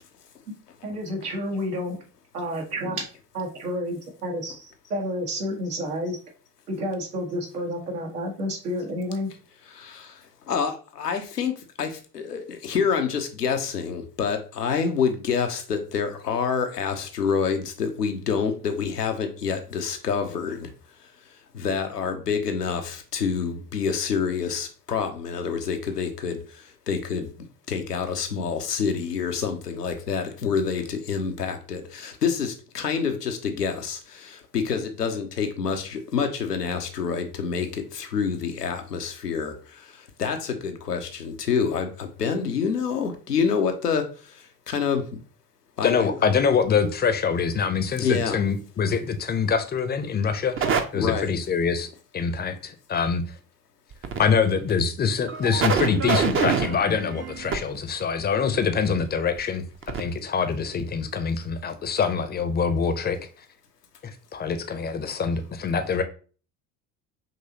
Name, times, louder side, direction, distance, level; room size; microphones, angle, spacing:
voice 1, 0.8-2.0 2.3-3.0 3.3-6.2 6.7-9.3, equal, 75° right, 1.4 m, -30 dB
voice 2, 9.7-10.1 10.5-11.5 11.8-20.7 21.5-26.4 26.9-27.3 27.7-39.5 40.2-44.1 44.7-45.0 45.8-46.3 48.0-48.4 50.9-51.3, left 6 dB, 90° left, 0.7 m, -27 dB
voice 3, 45.8-53.2 54.2-59.6 59.9-63.2 64.0-66.0, left 6 dB, 20° left, 0.6 m, -25 dB
sound 1, 50.6-50.8 53.9-54.2 54.7-54.8 55.3-57.6 59.4-59.5 59.8-60.0 60.4-60.5, right 6 dB, 30° right, 0.6 m, -25 dB
5.3 x 3.0 x 2.8 m
figure-of-eight pair, 60°, 46 cm